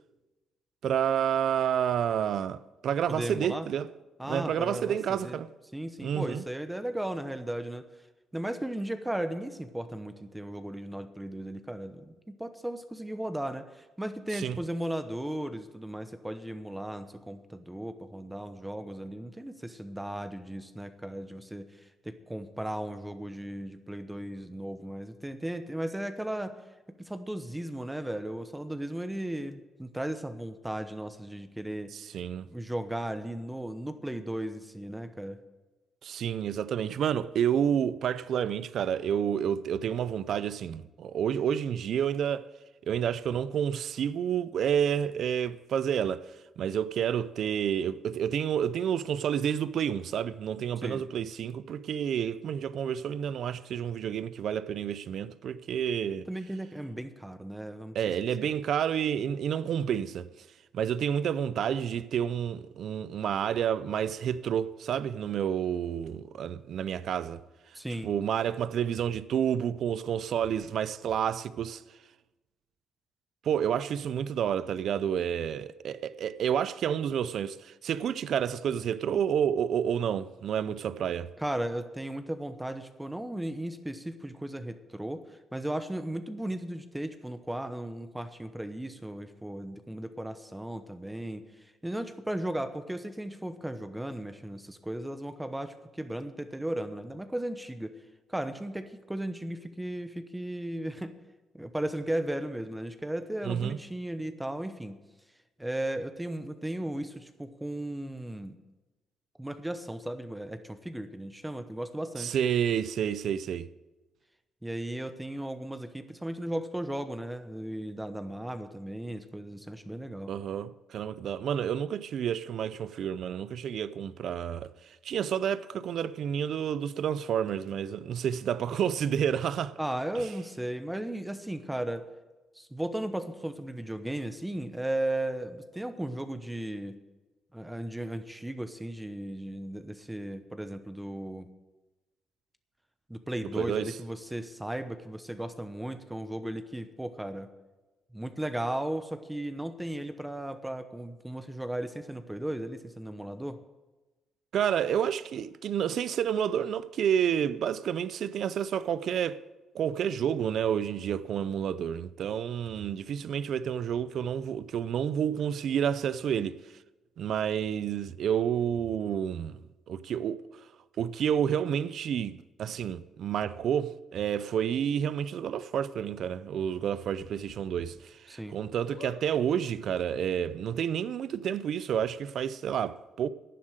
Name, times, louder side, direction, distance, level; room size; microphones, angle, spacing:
voice 1, 0.8-3.9 4.3-5.5 6.0-6.4 14.3-14.6 31.9-32.5 36.0-42.5 42.9-56.3 57.9-60.3 60.7-67.4 68.0-71.8 73.4-81.3 103.5-103.8 112.2-113.7 120.3-129.8 130.2-130.3 143.5-143.9 154.5-159.4 159.7-166.6 167.2-169.6 169.9-170.4 171.0-183.3, right 8 dB, 65° right, 0.5 m, -29 dB
voice 2, 3.1-3.7 4.2-5.4 5.7-7.8 8.3-26.5 27.0-31.9 32.5-35.4 50.8-51.0 56.3-58.0 58.4-58.6 67.7-68.1 81.4-97.9 98.3-101.1 101.5-105.0 105.6-108.6 109.4-112.4 114.6-120.3 129.8-132.1 132.5-137.0 137.5-141.5 143.1-147.5 148.1-153.6 178.3-178.6, right 1 dB, 10° right, 0.9 m, -36 dB
sound 1, 173.4-173.5 174.5-174.6 174.9-175.0 175.4-175.5 177.2-177.9 178.4-178.5 178.9-179.2 180.0-180.1 180.3-180.4, left 6 dB, 80° left, 2.4 m, -47 dB
11.0 x 7.4 x 9.0 m
cardioid pair, 90°, 0 cm